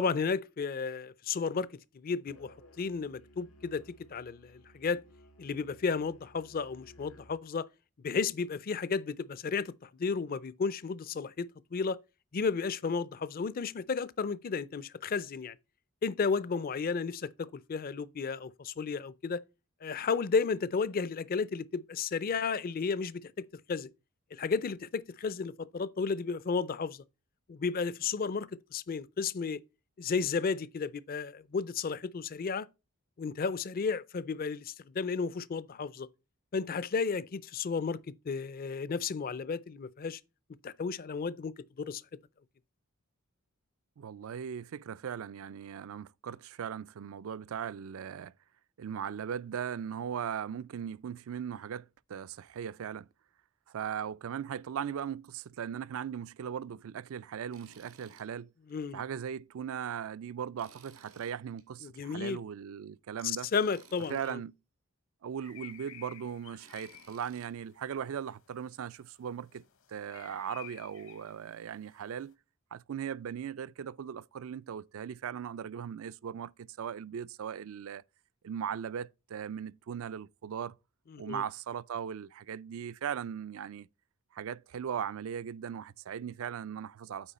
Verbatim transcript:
طبعًا هناك في في السوبر ماركت الكبير بيبقوا حاطين مكتوب كده تيكت على ال الحاجات اللي بيبقى فيها مواد حافظة أو مش مواد حافظة، بحيث بيبقى في حاجات بتبقى سريعة التحضير وما بيكونش مدة صلاحيتها طويلة، دي ما بيبقاش فيها مواد حافظة، وأنت مش محتاج أكتر من كده، أنت مش هتخزّن يعني. أنت وجبة معيّنة نِفْسك تاكل فيها لوبيا أو فاصوليا أو كده، آآ حاول دايمًا تتوجه للأكلات اللي بتبقى السريعة اللي هي مش بتحتاج تتخزّن، الحاجات اللي بتحتاج تتخزّن لفترات طويلة دي بيبقى فيها مواد حافظة، وبيبقى في السوبر ماركت قسمين، قسم زي الزبادي كده بيبقى مدة صلاحيته سريعة وانتهاؤه سريع، فبيبقى للاستخدام لإنه ما فيهوش مواد حافظة، فأنت هتلاقي أكيد في السوبر ماركت آآ نفس المعلبات اللي ما فيهاش ما بتحتويش على مواد ممكن تضر صحتك أو كده. والله فكرة فعلًا، يعني أنا ما فكّرتش فعلًا في الموضوع بتاع ال المُعلّبات ده، إن هو ممكن يكون في منّه حاجات صحّية فعلًا، ف وكمان هيطلّعني بقى من قصة لإن أنا كان عندي مشكلة برضه في الأكل الحلال ومش الأكل الحلال، إمم، فحاجة زي التونة دي برضه أعتقد هتريّحني من قصة الحلال جميل، والكلام ده، السمك طبعًا آه، ففعلًا أو ال والبيض برضه مش هيطلّعني يعني الحاجة الوحيدة اللي هاضطر مثلًا أشوف سوبر ماركت آه، عربي أو آه، يعني حلال، هتكون هي البانيه، غير كده كل الأفكار اللي أنت قُلتها لي فعلًا أقدر أجيبها من أي سوبر ماركت، سواء البيض، سواء ال المُعلّبات آه، من التونة للخضار، ومع اهم، السلطة والحاجات دي، فعلًا يعني حاجات حلوة وعملية جدًا، وهتساعدني فعلًا إن أنا أحافظ على صحتي.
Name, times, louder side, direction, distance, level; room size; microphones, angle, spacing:
voice 1, 0.0-1.7 1.9-3.8 4.1-5.0 5.4-7.7 8.0-12.0 12.3-15.6 16.0-19.4 19.8-23.3 23.7-23.9 24.3-27.0 27.5-29.6 30.0-32.7 33.2-36.1 36.5-38.0 38.3-40.2 40.6-42.0 58.7-59.0 61.8-62.4 63.2-64.4 81.1-81.4, left 5 dB, 40° left, 0.4 m, -33 dB
Musical instrument, 2.3-7.4, equal, 80° left, 2.6 m, -58 dB
voice 2, 44.0-48.3 48.8-53.1 53.7-58.5 58.9-63.5 64.1-64.5 65.2-69.6 69.9-72.4 72.7-78.0 78.4-80.8 81.2-83.9 84.3-87.3, right 8 dB, 65° right, 0.4 m, -38 dB
Tools, 57.5-58.3 58.7-58.8 60.6-61.6 63.6-64.4 66.6-67.5, right 5 dB, 90° right, 2.8 m, -58 dB
sound 1, 65.4-72.3, left 10 dB, 65° left, 1.0 m, -54 dB
8.8 x 4.8 x 4.1 m
head